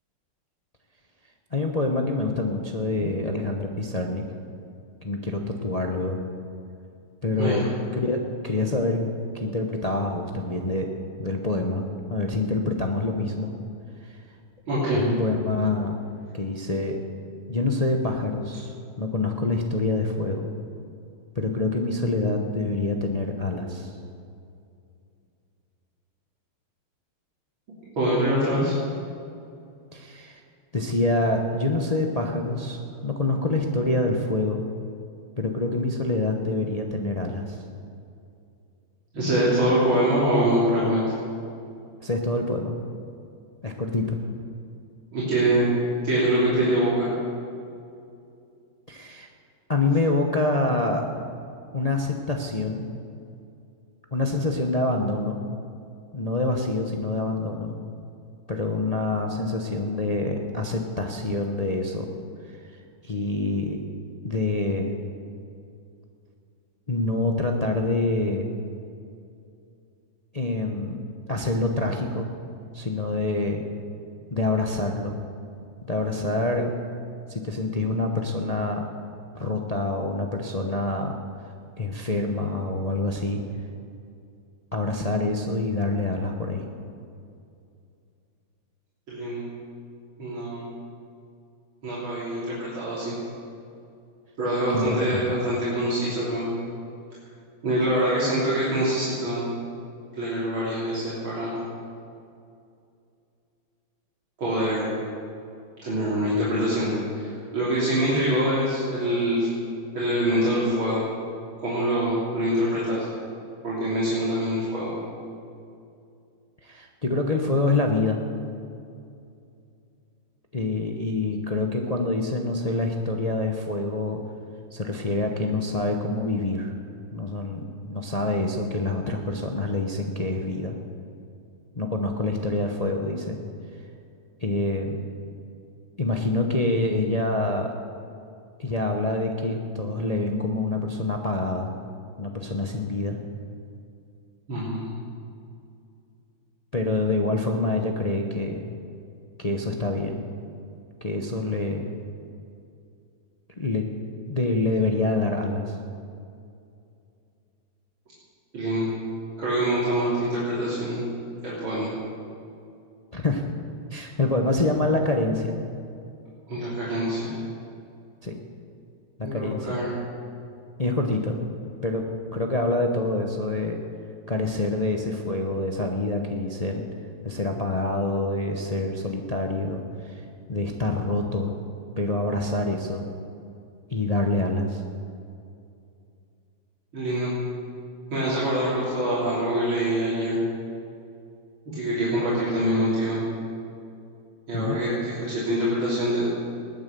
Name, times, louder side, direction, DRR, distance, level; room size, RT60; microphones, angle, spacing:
voice 1, 1.5-4.2 5.0-6.2 7.2-7.6 7.9-9.0 9.3-10.9 11.2-11.8 12.1-13.5 14.0-14.2 14.9-16.0 16.3-17.0 17.5-20.5 21.3-23.9 29.9-30.4 30.7-34.7 35.4-37.6 42.0-42.7 43.6-44.2 48.9-49.3 49.7-51.1 51.7-52.8 54.1-55.4 56.1-57.8 58.5-62.1 62.5-62.6 63.0-63.8 64.2-64.9 66.9-68.5 70.3-71.0 71.3-72.3 72.7-73.6 74.3-75.2 75.9-76.7 77.3-78.8 79.3-81.2 81.8-83.4 84.7-86.7 94.7-95.4 116.6-118.2 120.5-124.2 124.7-126.7 127.1-130.7 131.8-133.4 134.4-135.0 136.0-137.7 138.6-141.7 142.2-143.2 146.7-148.7 149.4-150.2 151.0-151.9 153.6-153.8 154.3-155.8 163.1-163.4 163.9-165.6 168.2-168.4 169.3-169.8 170.8-171.4 171.8-172.1 172.3-173.8 174.3-176.9 177.2-180.2 180.5-181.5 182.0-183.1 183.9-184.8 194.5-194.8, left 2 dB, 35° left, 3 dB, 0.6 m, -26 dB
voice 2, 14.7-15.0 28.0-28.7 39.1-41.1 45.1-45.7 46.0-47.1 89.1-89.4 90.2-90.7 91.8-93.1 94.4-96.5 97.6-99.5 100.1-101.6 104.4-104.9 105.8-109.5 109.9-111.0 111.6-113.1 113.6-114.9 144.5-144.9 158.5-158.9 159.4-161.0 161.4-161.9 166.5-167.4 169.2-169.9 186.9-187.3 188.1-190.4 191.7-193.2 194.5-196.2, right 1 dB, 70° right, -9 dB, 4.3 m, -24 dB
20.0 x 9.2 x 6.9 m, 2.5 s
omnidirectional pair, 2.3 m